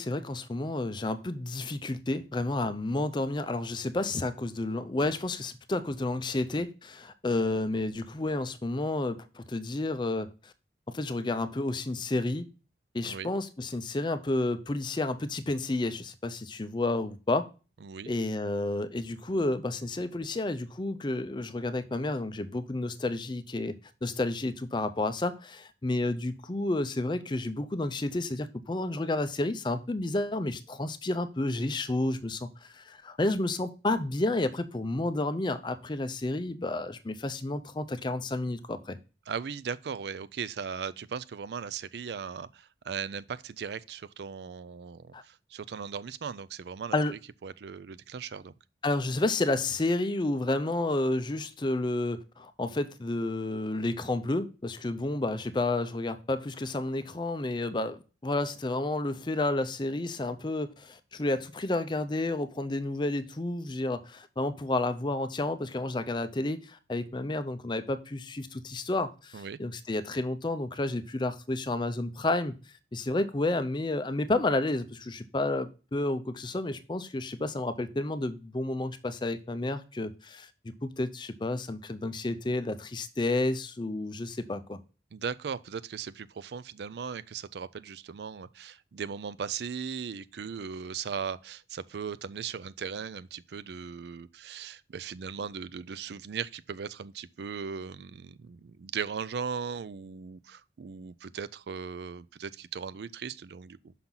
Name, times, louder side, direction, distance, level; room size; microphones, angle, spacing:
voice 1, 0.0-10.5 10.9-12.5 12.9-17.5 18.1-39.0 45.1-45.2 46.9-47.1 48.8-72.6 72.9-84.8, left 2 dB, 25° left, 0.5 m, -31 dB
voice 2, 17.8-18.1 39.3-46.9 47.4-48.5 69.3-69.6 85.1-103.9, right 6 dB, 65° right, 0.4 m, -38 dB
5.8 x 5.7 x 3.7 m
head